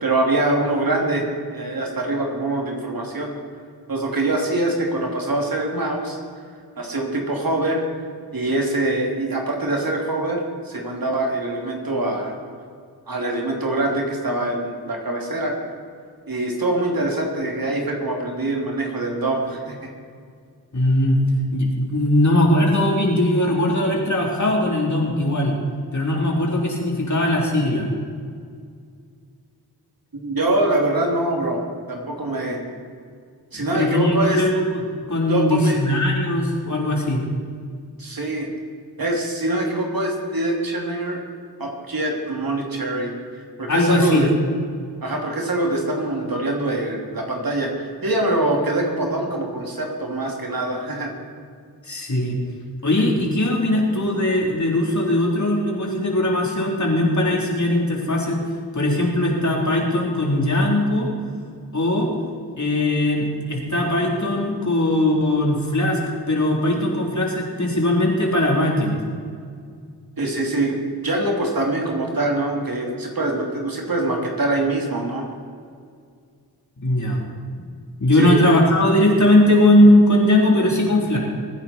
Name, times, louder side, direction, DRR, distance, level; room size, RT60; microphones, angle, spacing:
voice 1, 0.0-1.3 1.5-3.3 3.9-6.2 6.8-7.8 8.3-12.3 13.1-15.6 16.3-19.9 30.1-31.6 31.9-32.6 33.5-34.4 35.3-35.8 38.0-38.5 39.0-41.2 41.6-44.3 45.0-51.1 70.2-75.3 78.1-78.4, right 2 dB, 60° right, 0 dB, 3.0 m, -24 dB
voice 2, 20.7-21.2 21.5-25.6 25.9-27.9 33.5-34.8 35.1-37.2 43.7-44.2 51.8-52.4 52.8-58.4 58.7-61.1 61.7-62.1 62.6-66.0 66.3-69.0 76.8-77.2 78.0-81.2, left 1 dB, 45° left, -2 dB, 3.8 m, -19 dB
22.0 x 9.7 x 4.5 m, 2.1 s
cardioid pair, 45°, 39 cm